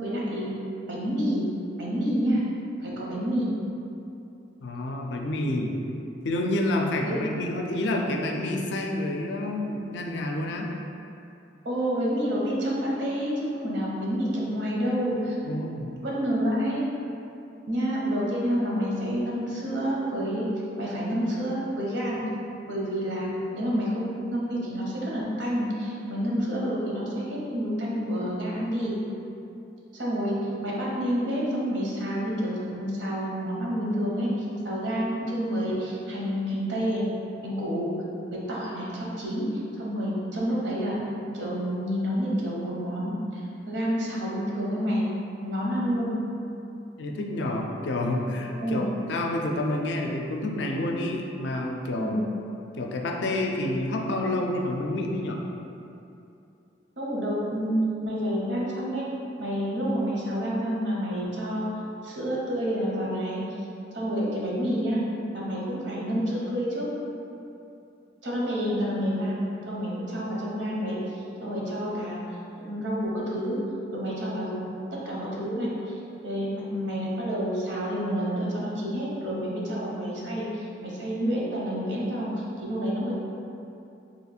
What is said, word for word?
nãy, bánh mì, bánh mì nha, phải có bánh mì. Đó, bánh mì thì đương nhiên là phải có bánh mì thôi, ý là cái bánh mì xay với uh, gan gà luôn á. Ồ, bánh mì ở bên trong pate chứ không phải là bánh mì kẹp ngoài đâu. Ồ. Bất ngờ vậy. Nha, đầu tiên nha là mày sẽ ngâm sữa với mày phải ngâm sữa với gan, bởi vì là nếu mà mày không ngâm đi thì nó sẽ rất là tanh. Mày ngâm sữa rồi thì nó sẽ hết cái mùi tanh của gan đi. Xong rồi mày bắt lên bếp, xong mày xào như kiểu xào món ăn bình thường ấy, xào gan chung với hành hành tây này, hành củ với tỏi này cho chín. Xong rồi trong lúc đấy là kiểu nhìn nó như kiểu một món gan xào bình thường ấy mày, món ăn luôn. Ý thích nhỏ kiểu Ừ. kiểu tao bây giờ tao mới nghe cái công thức này luôn ý mà kiểu Ừ. kiểu cái pate thì hấp bao lâu thì nó mới mịn đi nhở? Lúc đầu ừ, mày phải gan xong ấy, mày lúc mà mày xào gan xong là mày cho sữa tươi là vào này, xong rồi cái bánh mì nhá, là mày cũng phải ngâm sữa tươi trước cho nó mềm, thật là mềm ra, xong mày cho vào trong gan đấy, xong rồi cho cả rau củ các thứ, rồi mày cho vào tất cả mọi thứ này, rồi mày, mày bắt đầu xào lên một lần nữa cho nó chín hết, rồi mày mới cho vào mày xay, mày xay nhuyễn thật là nhuyễn, xong chín lúc đấy nó mới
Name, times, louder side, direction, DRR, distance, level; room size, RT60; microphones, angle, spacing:
voice 1, 0.0-0.5 0.9-1.4 1.8-2.4 2.8-3.5 7.1-7.2 11.6-15.6 16.0-16.8 17.7-20.5 20.8-22.2 22.7-23.3 23.5-28.9 29.9-34.3 34.6-37.0 37.4-37.9 38.5-39.5 39.7-41.0 41.3-43.4 43.7-45.0 45.4-46.1 48.6-48.8 52.0-52.1 57.0-59.0 59.4-61.7 62.0-63.4 63.9-65.0 65.3-66.8 68.2-69.3 69.7-72.2 72.6-73.6 73.9-74.6 75.1-83.2, equal, 70° right, -5 dB, 0.8 m, -28 dB
voice 2, 4.6-5.8 6.2-10.7 15.4-15.9 47.0-52.2 52.8-55.4, left 1 dB, 65° left, 2 dB, 0.4 m, -28 dB
2.9 x 2.4 x 4.2 m, 2.7 s
head